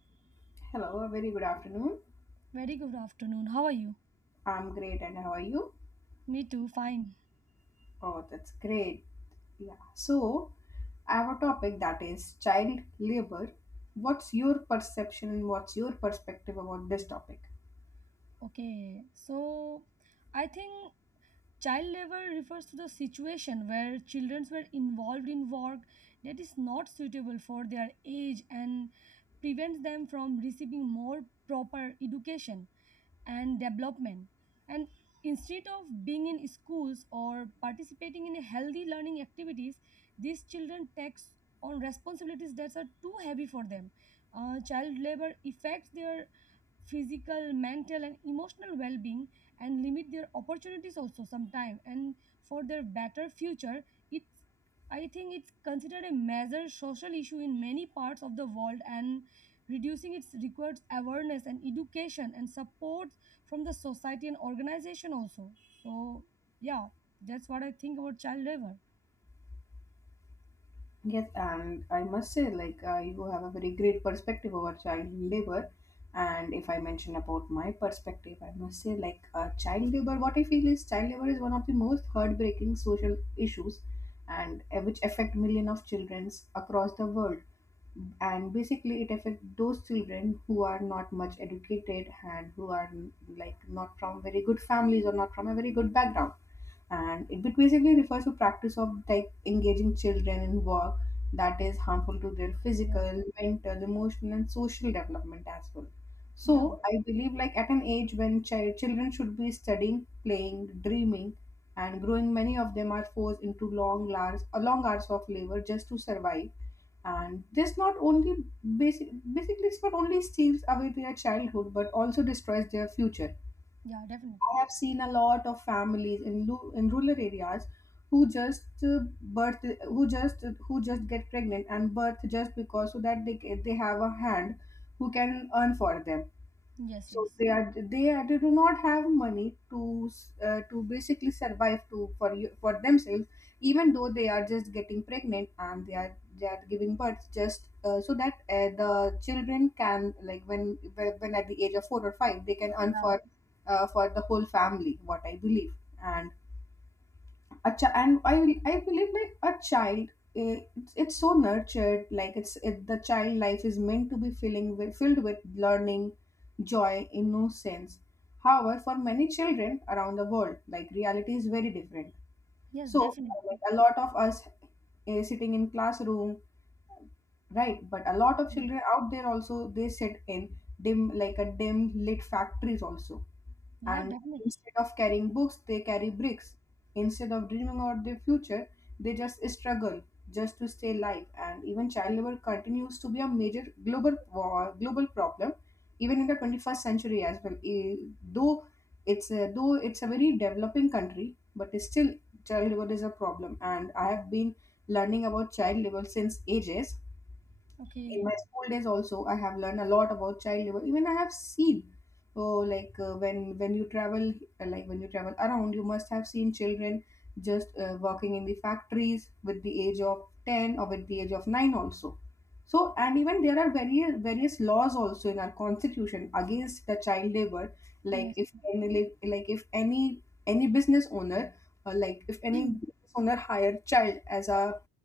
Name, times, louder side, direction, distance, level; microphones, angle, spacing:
voice 1, 0.7-2.0 4.5-5.7 8.0-9.0 9.6-10.5 11.1-13.5 14.0-17.4 71.0-75.7 76.1-83.8 84.3-87.4 88.0-96.3 96.9-101.0 101.3-105.9 106.4-111.3 111.8-116.5 117.0-123.3 124.4-127.7 128.1-134.6 135.0-136.3 137.1-143.3 143.6-153.2 153.7-155.7 156.0-156.3 157.6-160.1 160.3-166.1 166.6-168.0 168.4-172.1 172.9-174.5 175.1-176.4 177.0-177.1 177.5-183.2 183.9-186.5 186.9-188.7 189.0-195.6 196.0-198.7 199.1-202.2 202.5-204.5 204.9-206.9 208.1-212.0 212.3-217.0 217.4-222.1 222.7-227.7 228.0-230.2 230.5-231.6 231.8-232.8 233.1-234.9, left 2 dB, 10° left, 3.3 m, -30 dB
voice 2, 2.5-3.9 6.3-7.1 18.4-19.8 20.3-20.9 21.6-25.8 26.2-29.2 29.4-32.7 33.3-34.3 34.7-34.9 35.2-39.7 40.2-41.1 41.6-43.9 44.3-46.3 46.9-49.3 49.6-52.1 52.5-53.8 54.1-54.2 54.9-59.3 59.7-63.1 63.5-66.3 66.6-66.9 67.2-68.8 102.8-103.0 106.4-106.7 123.8-124.4 136.8-137.2 152.8-153.2 172.7-173.3 178.5-178.6 183.8-184.4 207.8-208.3 228.1-228.3 232.5-232.8, right 6 dB, 25° right, 7.7 m, -37 dB
cardioid pair, 155°, 31 cm